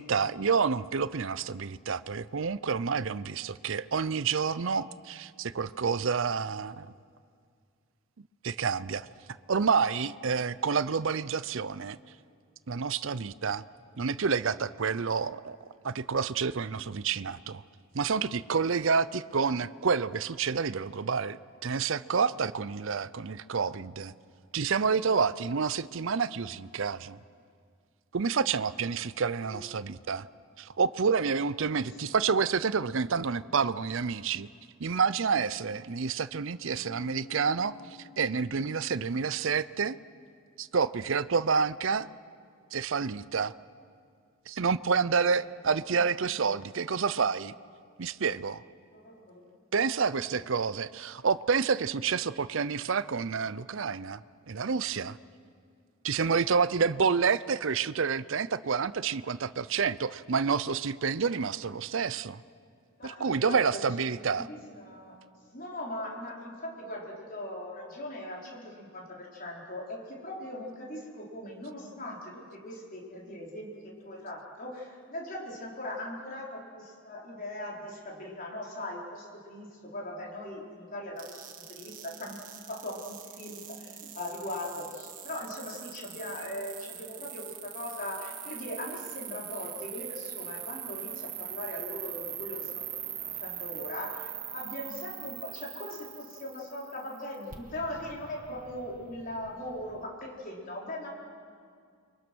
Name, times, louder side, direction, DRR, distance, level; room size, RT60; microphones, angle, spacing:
voice 1, 0.0-6.9 8.4-9.1 9.5-12.0 12.7-13.6 14.0-15.6 15.8-17.6 17.9-24.1 24.5-27.2 28.1-30.3 30.6-34.5 34.8-37.7 38.2-40.0 40.6-42.1 42.7-43.5 44.5-47.5 48.0-48.6 49.7-54.2 54.5-55.2 56.0-62.4 63.0-64.5, right 5 dB, 60° right, 16 dB, 0.6 m, -29 dB
voice 2, 29.4-29.9 31.7-31.9 45.9-46.0 48.9-49.6 49.8-50.2 56.2-56.4 56.8-56.9 63.0-65.2 65.5-92.8 93.2-101.1, left 1 dB, 40° left, -2 dB, 4.6 m, -40 dB
Keyboard (musical), 36.8-39.5, left 3 dB, 60° left, 2.2 m, -52 dB
sound 1, 81.2-100.1, right 11 dB, 40° right, 1.5 m, -42 dB
29.5 x 24.0 x 6.3 m, 2.2 s
head